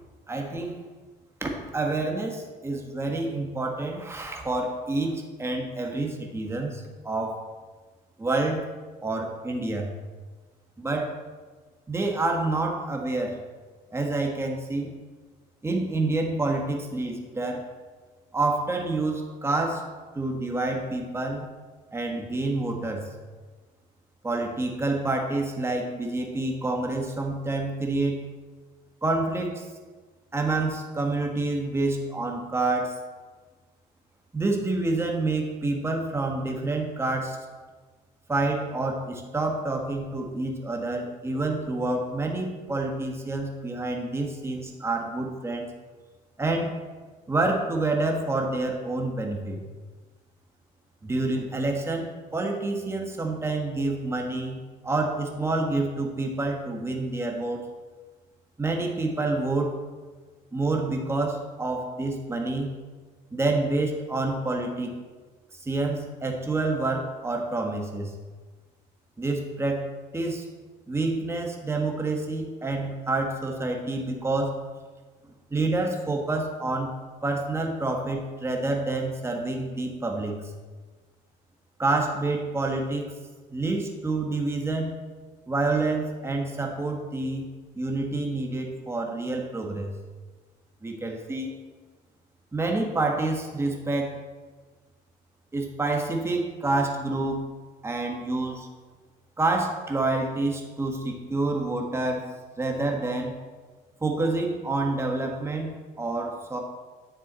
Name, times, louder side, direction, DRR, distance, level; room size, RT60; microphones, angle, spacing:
voice 1, 0.3-0.8 1.4-7.4 8.2-8.6 9.0-9.9 10.8-11.2 11.9-13.4 13.9-14.9 15.6-17.7 18.3-19.8 20.1-21.5 21.9-23.1 24.2-28.2 29.0-29.7 30.3-33.0 34.3-37.4 38.3-45.7 46.4-46.7 47.3-49.6 51.0-57.6 58.6-59.7 60.5-62.7 63.3-64.9 65.5-68.1 69.2-69.8 70.1-70.5 70.9-74.5 75.5-76.9 77.2-80.4 81.8-83.1 83.5-85.0 85.5-87.5 87.7-89.9 90.8-91.5 92.5-94.2 95.5-97.4 97.8-98.7 99.4-102.2 102.6-103.3 104.0-106.6, right 2 dB, 15° right, 2 dB, 1.5 m, -28 dB
9.9 x 6.7 x 4.3 m, 1.4 s
cardioid pair, 110°, 17 cm